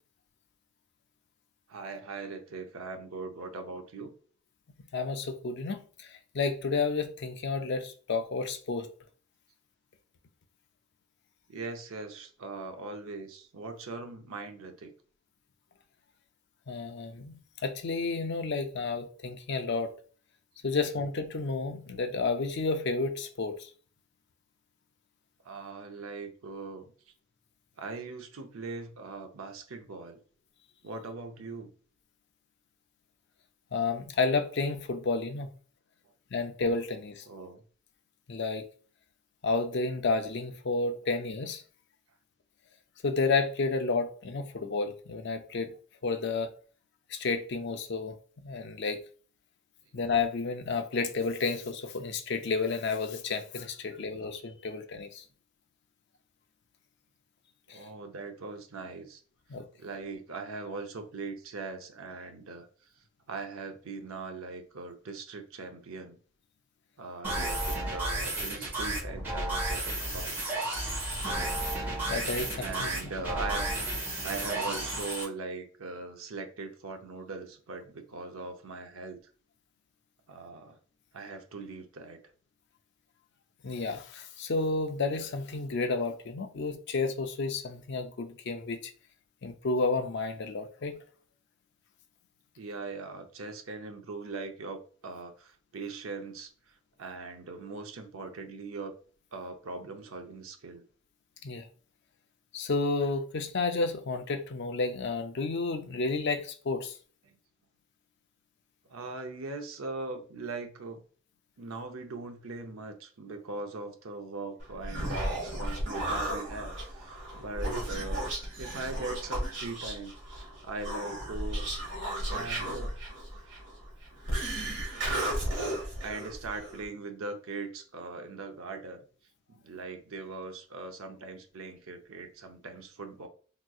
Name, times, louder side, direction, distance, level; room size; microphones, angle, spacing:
voice 1, 1.7-4.1 11.5-14.9 25.4-26.8 27.8-30.2 30.8-31.7 37.3-37.6 41.1-41.2 54.0-54.2 57.7-59.2 59.8-62.7 63.3-66.2 67.0-70.4 72.6-73.7 74.2-79.2 80.3-80.8 81.1-82.2 92.6-99.0 99.3-100.8 107.2-107.4 108.9-111.0 111.6-118.3 118.6-121.6 122.3-123.0 126.0-129.0 129.5-133.3, right 3 dB, 85° right, 0.7 m, -40 dB
voice 2, 4.9-6.1 6.3-8.9 16.7-19.9 20.6-23.7 33.7-35.5 36.3-37.2 38.3-38.6 39.4-41.6 43.0-45.7 46.0-46.5 47.1-48.1 48.4-49.0 49.9-55.2 57.7-57.8 59.5-59.6 72.1-72.9 83.6-88.9 89.4-91.0 101.4-101.7 102.5-106.9, left 3 dB, 55° left, 0.5 m, -31 dB
sound 1, 67.2-75.2, right 1 dB, 10° right, 1.7 m, -32 dB
Human voice, 114.6-126.8, right 1 dB, 60° right, 1.6 m, -34 dB
3.6 x 3.0 x 2.3 m
head